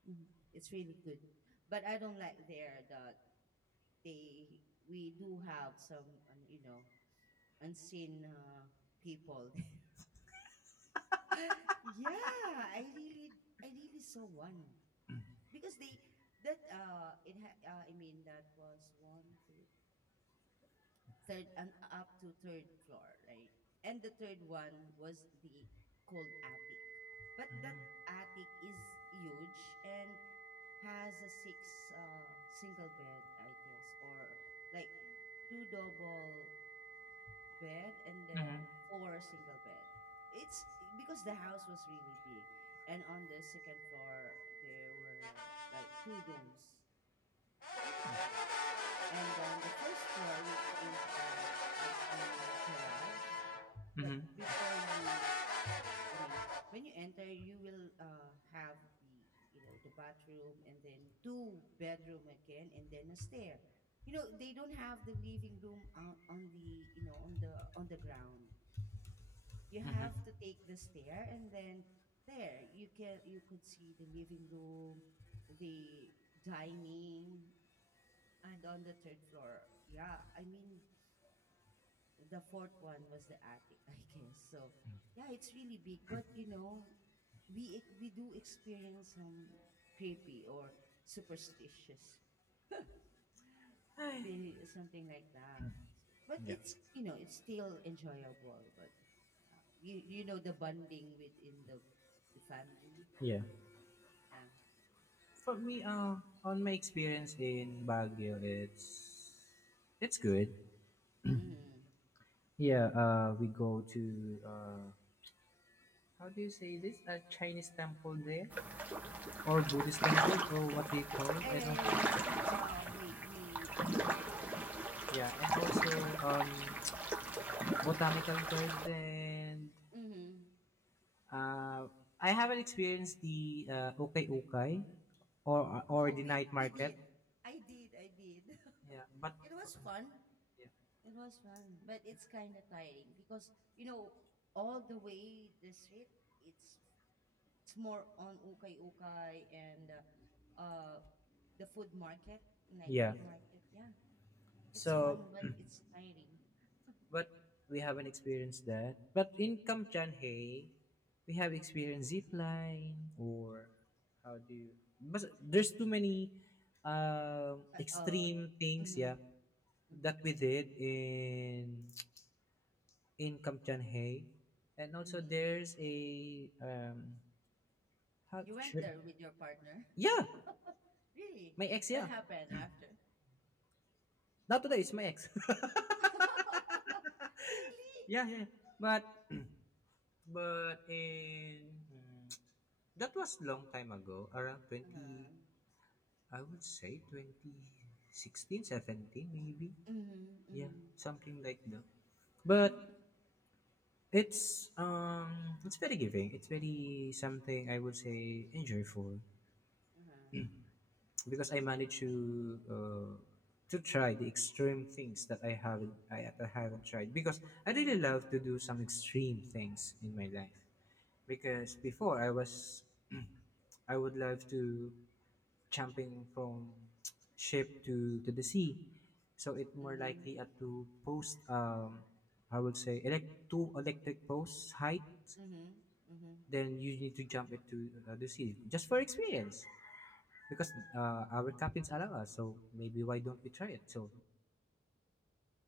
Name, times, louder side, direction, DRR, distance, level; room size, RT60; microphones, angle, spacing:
voice 1, 0.5-3.1 4.0-6.9 7.6-8.7 9.0-9.8 11.3-14.7 15.5-19.7 21.3-23.5 23.8-25.6 26.1-26.6 27.4-27.7 28.1-30.2 30.8-34.4 34.7-34.9 35.5-36.5 37.6-39.8 40.3-42.4 42.8-44.3 44.6-46.8 48.0-48.3 49.1-53.4 54.0-55.3 56.1-56.4 56.7-59.3 59.5-63.6 64.1-68.5 69.7-71.8 72.3-75.0 75.5-76.1 76.4-77.5 78.4-80.8 82.2-83.6 83.9-84.7 85.2-86.9 87.5-89.6 90.0-90.7 91.1-92.2 92.7-92.9 93.4-93.7 94.2-95.7 96.3-98.9 99.5-101.8 102.5-103.1 104.3-104.6 111.3-111.9 121.4-124.7 129.9-130.5 136.0-137.0 137.4-138.7 139.4-140.2 141.0-143.5 143.8-144.1 144.5-146.1 146.4-146.8 147.7-150.0 150.6-151.0 151.6-152.4 152.7-152.9 153.2-153.4 153.7-153.9 154.8-155.4 155.7-156.4 156.9-157.0 167.7-168.3 168.8-169.2 169.9-170.1 175.0-175.4 178.4-179.9 180.6-180.7 181.1-181.6 181.9-183.0 183.2-183.4 186.1-187.0 187.5-188.1 194.8-195.5 199.9-200.9 202.5-202.8 209.9-210.5 217.7-218.1 229.8-230.3 235.4-236.4, right 2 dB, 40° right, 3 dB, 1.0 m, -51 dB
voice 2, 10.9-11.4 11.7-11.8 12.2-12.3 15.1-15.2 27.6-27.8 38.3-38.6 47.8-48.2 54.0-54.3 55.7-55.8 67.4-67.5 68.8-68.9 69.5-70.1 86.1-86.2 94.0-94.3 95.6-95.8 96.4-96.5 103.1-104.4 105.3-109.4 110.0-110.5 111.2-111.4 112.6-114.9 116.2-118.5 119.4-121.8 125.1-127.0 127.8-129.7 131.3-131.9 132.2-134.9 135.5-136.9 138.8-139.3 140.6-140.7 152.9-153.2 154.7-155.5 157.1-157.3 157.7-160.7 161.3-163.7 164.2-164.7 165.0-166.3 166.8-169.2 169.9-171.9 173.2-174.3 174.8-177.2 178.3-178.8 180.0-180.3 181.6-182.1 182.5-182.6 184.5-186.3 187.4-187.7 188.1-188.5 188.8-189.5 190.3-192.4 193.0-195.3 196.3-197.7 198.1-199.7 200.5-201.8 202.4-202.7 204.1-209.2 210.3-210.5 211.3-213.2 213.7-220.5 221.3-222.8 223.1-223.3 223.9-224.9 225.7-226.9 227.4-228.7 229.4-232.0 232.5-233.2 233.5-235.0 236.5-244.2, left 1 dB, 15° left, 10 dB, 0.7 m, -39 dB
sound 1, 26.1-45.3, right 3 dB, 80° right, 1.9 m, -54 dB
sound 2, 45.2-46.4 47.6-53.7 54.4-56.6, left 2 dB, 50° left, 1.8 m, -42 dB
sound 3, 118.5-128.9, right 2 dB, 10° right, 0.9 m, -38 dB
29.5 x 27.0 x 3.3 m, 0.80 s
head